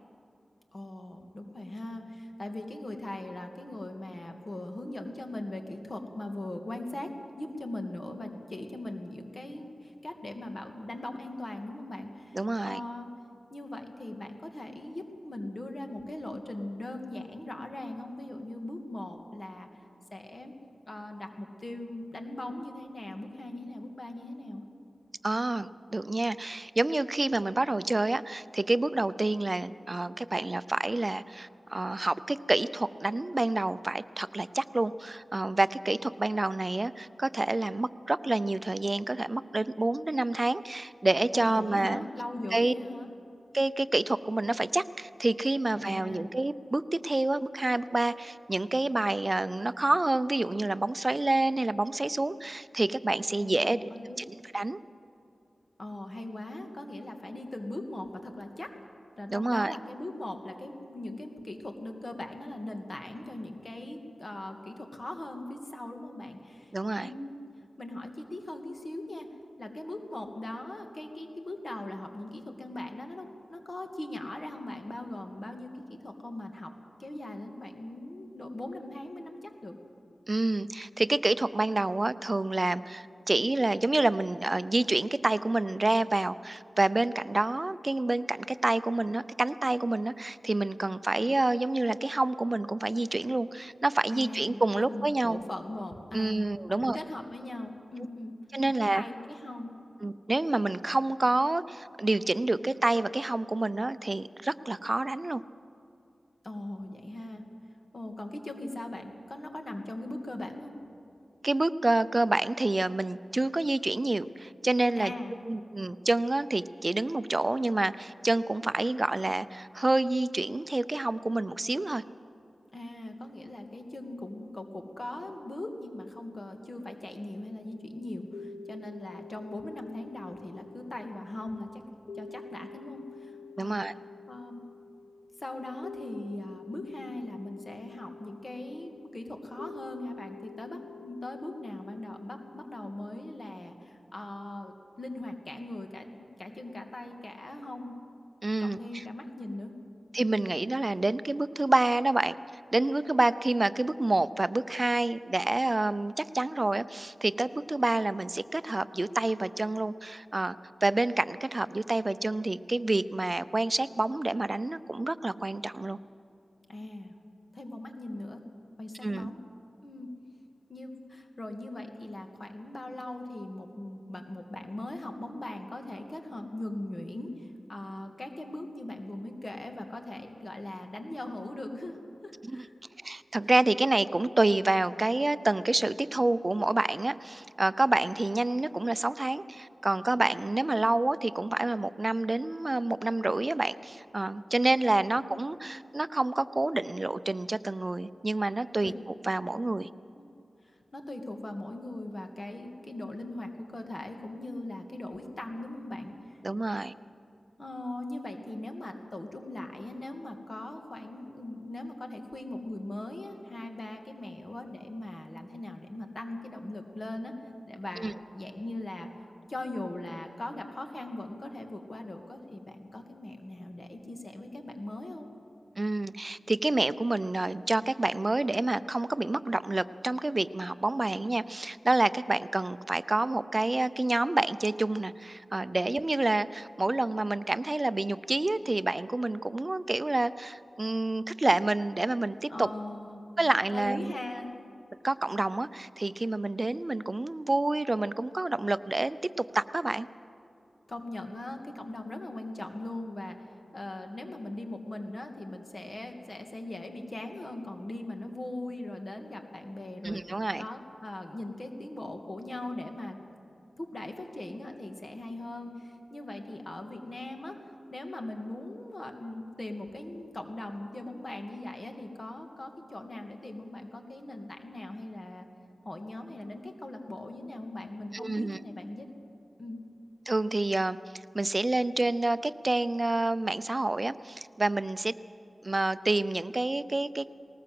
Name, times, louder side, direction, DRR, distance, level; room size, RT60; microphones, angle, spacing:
voice 1, 0.7-13.1 13.5-19.8 20.1-20.5 20.9-24.7 41.3-43.1 45.7-46.3 53.4-54.2 55.8-58.7 59.2-67.4 67.8-69.3 69.6-76.7 77.0-79.7 94.1-98.4 98.8-99.7 106.4-107.4 107.9-110.8 114.9-115.3 122.7-131.8 132.1-133.8 134.3-134.6 135.4-144.7 145.0-146.1 146.4-148.0 148.6-149.7 166.7-167.1 167.5-168.4 168.8-169.4 169.8-170.1 170.7-182.0 182.2-182.7 195.1-195.5 198.8-198.9 200.2-200.3 200.9-206.4 207.6-217.3 217.6-219.1 219.5-225.3 242.5-243.2 243.7-244.5 250.9-253.4 253.7-260.2 260.6-263.2 263.8-267.6 267.9-275.5 275.8-279.1 279.6-279.8, left 1 dB, 45° left, 4 dB, 2.1 m, -40 dB
voice 2, 12.3-12.8 25.2-42.0 42.5-42.7 43.5-53.9 54.2-54.8 59.3-59.8 66.7-67.1 80.3-95.4 96.1-97.0 98.5-99.0 100.0-105.4 111.4-115.1 115.5-122.0 133.6-133.9 148.4-149.0 150.1-152.3 152.7-160.6 160.8-166.0 169.0-169.3 182.4-182.6 183.0-198.9 199.2-199.9 206.4-206.9 218.0-218.1 225.8-242.7 243.4-244.1 245.0-250.1 260.0-260.7 278.1-278.6 280.3-281.0 281.3-285.1 285.6-287.3, right 2 dB, 35° right, 15 dB, 0.6 m, -28 dB
sound 1, 127.7-143.1, left 5 dB, 85° left, 2.5 m, -48 dB
19.5 x 19.5 x 7.8 m, 2.6 s
wide cardioid pair, 80°, 0 cm